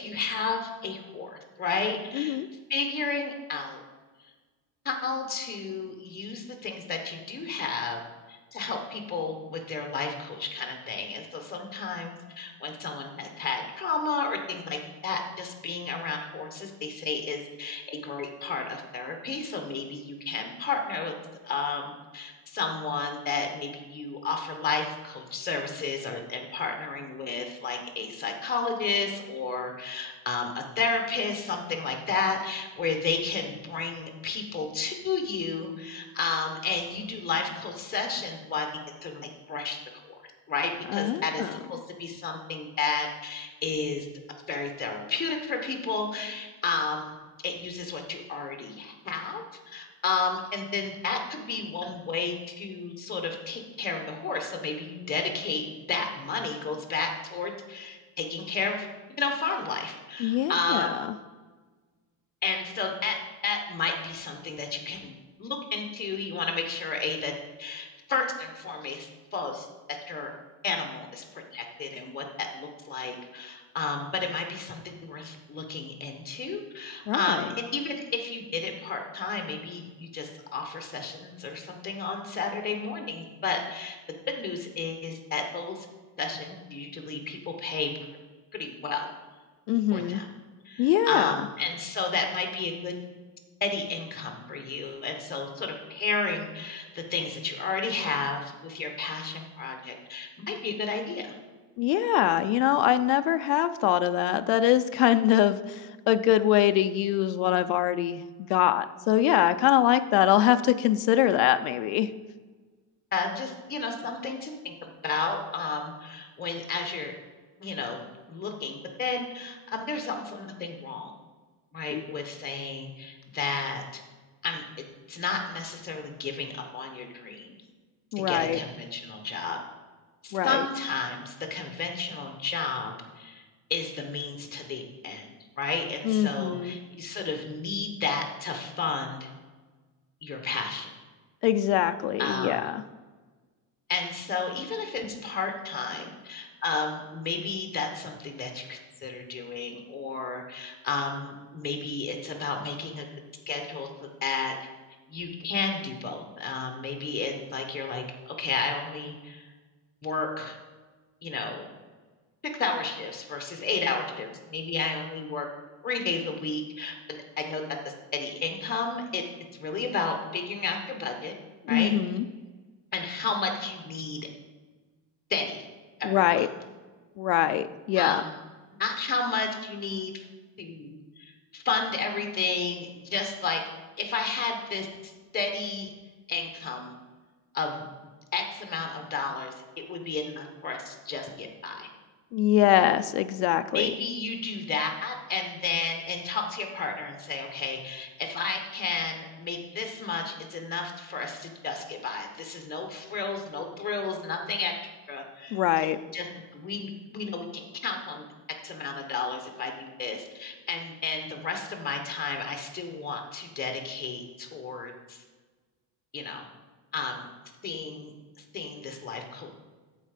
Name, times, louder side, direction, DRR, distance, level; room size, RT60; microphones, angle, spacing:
voice 1, 0.0-2.4 2.7-3.8 4.8-8.0 8.3-21.1 21.4-39.8 40.1-40.2 40.5-44.1 44.5-47.2 47.4-58.9 59.2-60.9 62.4-63.2 63.4-65.1 65.4-67.3 67.6-69.7 70.1-70.3 70.6-84.0 84.3-85.9 86.2-87.9 88.5-89.1 89.9-90.3 90.6-93.0 93.6-101.3 113.1-114.7 115.0-117.1 117.6-121.1 121.7-124.0 124.4-127.6 128.2-129.6 130.2-133.4 133.7-135.3 135.6-139.3 140.2-140.9 142.2-142.7 143.9-153.1 153.5-154.7 155.1-159.5 160.0-160.6 161.2-161.7 162.6-165.5 165.8-169.2 169.5-171.3 171.7-171.9 172.9-174.3 175.3-175.7 176.0-176.5 178.0-178.3 178.8-180.2 180.6-183.6 184.0-185.9 186.3-186.9 187.5-187.9 188.3-191.9 193.7-204.7 205.1-205.6 206.1-208.3 208.6-215.2 216.1-216.5 216.9-217.3 217.6-218.1 218.5-219.5, left 5 dB, 20° left, 5 dB, 1.2 m, -32 dB
voice 2, 2.1-2.5 40.9-41.5 60.2-61.1 77.1-77.5 89.7-90.2 90.8-91.4 101.8-108.2 108.5-112.1 121.9-122.0 128.1-128.6 130.3-130.7 136.0-136.7 141.4-142.8 171.7-172.2 176.0-176.5 177.2-178.2 192.3-193.9 205.5-206.0, left 14 dB, 60° left, 10 dB, 0.5 m, -23 dB
13.5 x 4.7 x 5.0 m, 1.3 s
cardioid pair, 165°, 46 cm